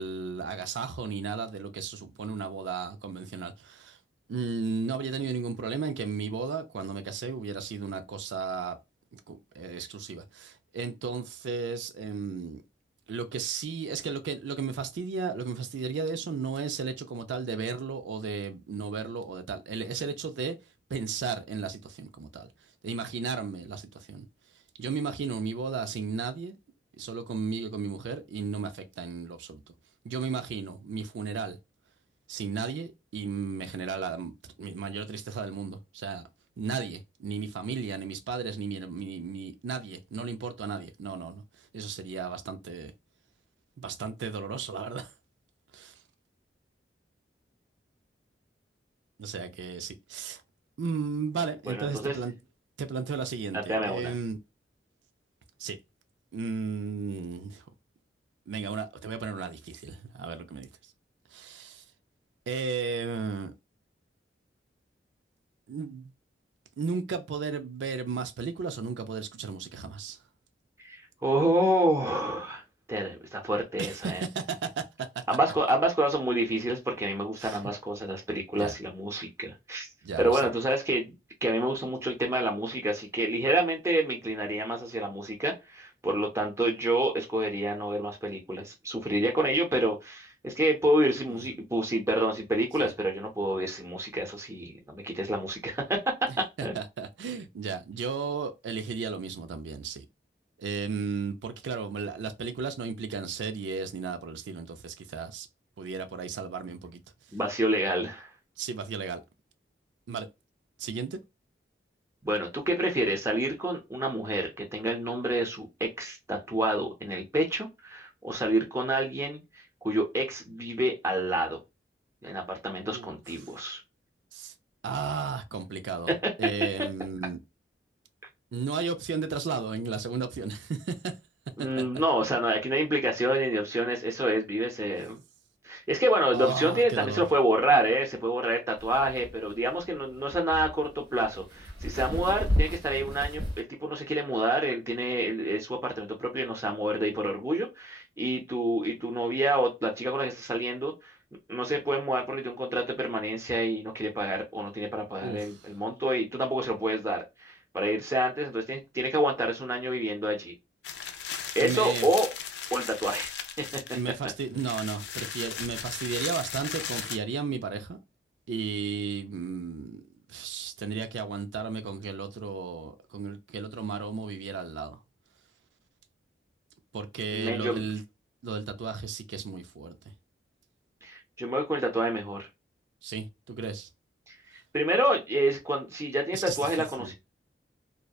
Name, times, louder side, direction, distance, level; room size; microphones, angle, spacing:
voice 1, 0.0-4.0 4.3-8.8 9.1-12.6 13.1-20.6 20.9-22.5 22.8-24.3 24.8-26.6 27.0-29.6 30.0-31.6 32.3-36.2 36.6-41.4 41.7-42.9 43.8-45.1 45.7-45.9 49.2-50.4 50.8-52.3 52.8-54.4 55.6-55.8 56.3-57.6 58.5-60.7 61.3-61.8 62.5-63.5 65.7-66.1 66.8-70.2 73.8-74.8 75.2-75.3 77.4-77.6 78.6-78.7 80.0-80.4 92.8-92.9 96.3-100.1 100.6-105.5 105.8-107.0 108.6-109.2 110.1-110.3 110.8-111.2 122.8-123.1 123.4-123.5 124.3-124.5 124.8-126.1 126.4-127.4 128.5-131.1 136.3-137.3 155.2-155.7 161.6-162.1 163.9-168.0 168.5-170.0 170.3-175.0 176.9-178.0 178.4-180.0 183.0-183.9 186.3-186.7 187.0-187.1, right 5 dB, 85° right, 0.4 m, -34 dB
voice 2, 51.7-52.2 53.5-54.1 70.8-72.6 72.9-74.2 75.3-79.9 80.2-81.2 81.4-96.0 96.6-96.7 107.3-108.3 112.2-119.4 119.8-121.6 122.2-123.8 131.6-135.2 135.6-151.1 151.5-160.5 161.6-162.3 162.7-163.8 177.3-177.9 181.0-182.5 184.3-184.4 184.7-187.1, right 1 dB, 15° right, 0.5 m, -28 dB
sound 1, 138.8-143.6, equal, 65° right, 0.9 m, -32 dB
sound 2, 160.8-167.2, left 8 dB, 70° left, 0.3 m, -37 dB
2.6 x 2.1 x 2.3 m
head